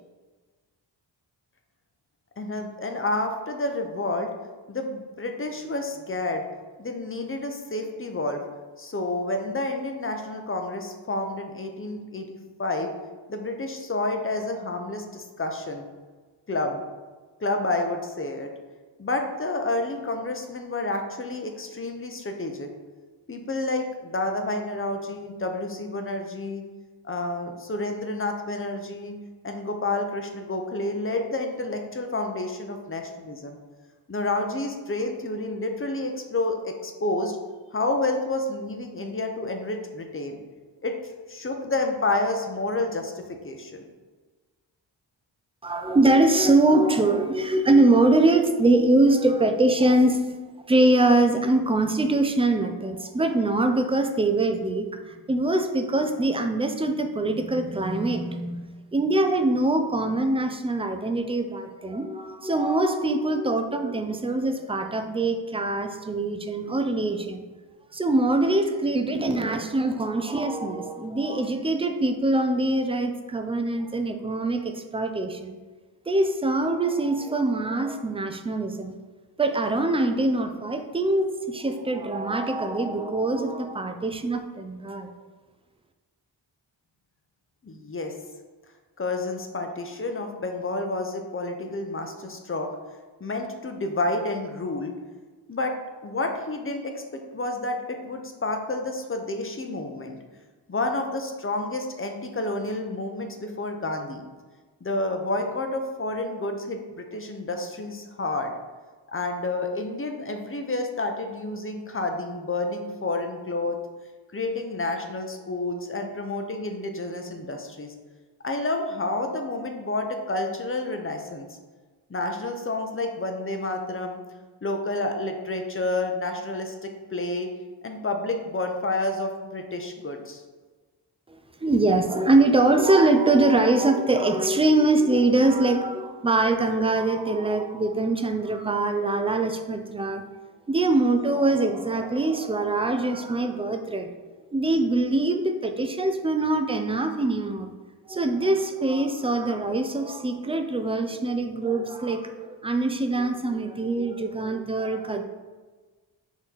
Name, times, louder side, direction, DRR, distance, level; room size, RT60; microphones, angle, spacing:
voice 1, 2.4-4.3 4.7-6.4 6.8-8.4 8.8-12.9 13.3-15.8 16.5-16.8 17.4-18.5 19.0-22.7 23.3-26.6 27.0-29.1 29.4-33.6 34.1-37.4 37.7-40.4 40.8-40.9 41.3-43.9 87.6-88.1 89.0-92.7 93.2-94.9 95.5-95.7 96.0-100.2 100.7-104.3 104.8-108.5 109.1-113.8 114.3-117.9 118.4-121.5 122.1-124.2 124.6-127.5 127.8-130.4, left 2 dB, 30° left, 4 dB, 0.6 m, -29 dB
voice 2, 45.6-50.2 50.7-58.6 58.9-67.4 67.9-75.6 76.1-78.9 79.4-85.1 131.6-140.2 140.7-144.1 144.5-147.7 148.1-155.2, right 2 dB, 15° right, 7 dB, 0.3 m, -23 dB
4.3 x 3.0 x 3.9 m, 1.3 s
cardioid pair, 60°, 48 cm